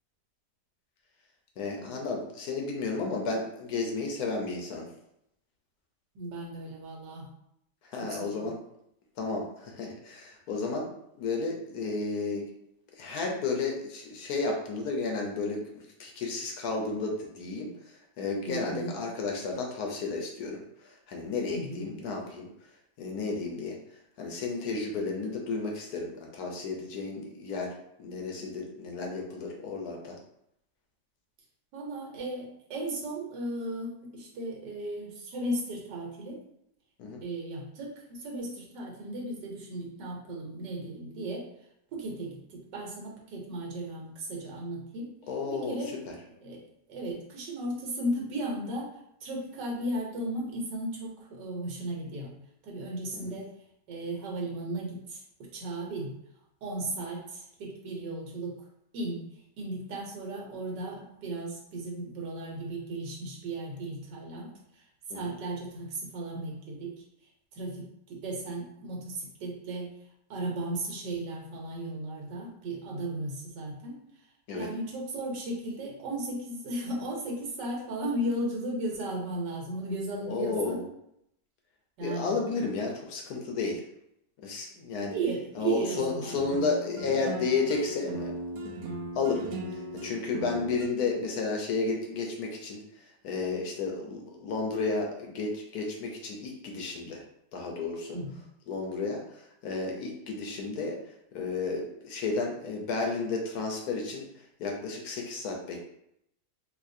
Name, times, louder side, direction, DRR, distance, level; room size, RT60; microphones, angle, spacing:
voice 1, 1.6-4.9 7.8-8.6 9.2-10.9 11.2-12.4 13.0-22.5 23.0-23.8 24.2-30.2 37.0-37.2 45.3-45.8 46.1-46.2 65.1-65.3 74.5-74.7 80.3-80.8 82.0-83.8 84.4-85.2 85.5-88.3 89.2-97.2 97.5-98.2 98.7-101.0 101.3-105.8, left 4 dB, 70° left, 0 dB, 1.1 m, -32 dB
voice 2, 6.1-7.3 8.0-8.5 18.4-19.0 21.5-21.9 31.7-36.4 37.2-41.5 41.9-45.1 45.5-45.9 46.4-46.6 46.9-48.9 49.2-52.4 52.6-53.5 53.9-56.1 56.6-58.6 58.9-59.3 59.6-64.8 65.1-66.9 67.5-69.9 70.3-74.0 74.5-80.8 82.0-82.4 85.1-86.4 98.1-98.4, right 1 dB, 85° right, -1 dB, 1.5 m, -35 dB
sound 1, 85.9-90.9, right 1 dB, 70° right, 1.0 m, -37 dB
4.1 x 2.5 x 2.6 m, 0.77 s
omnidirectional pair, 1.8 m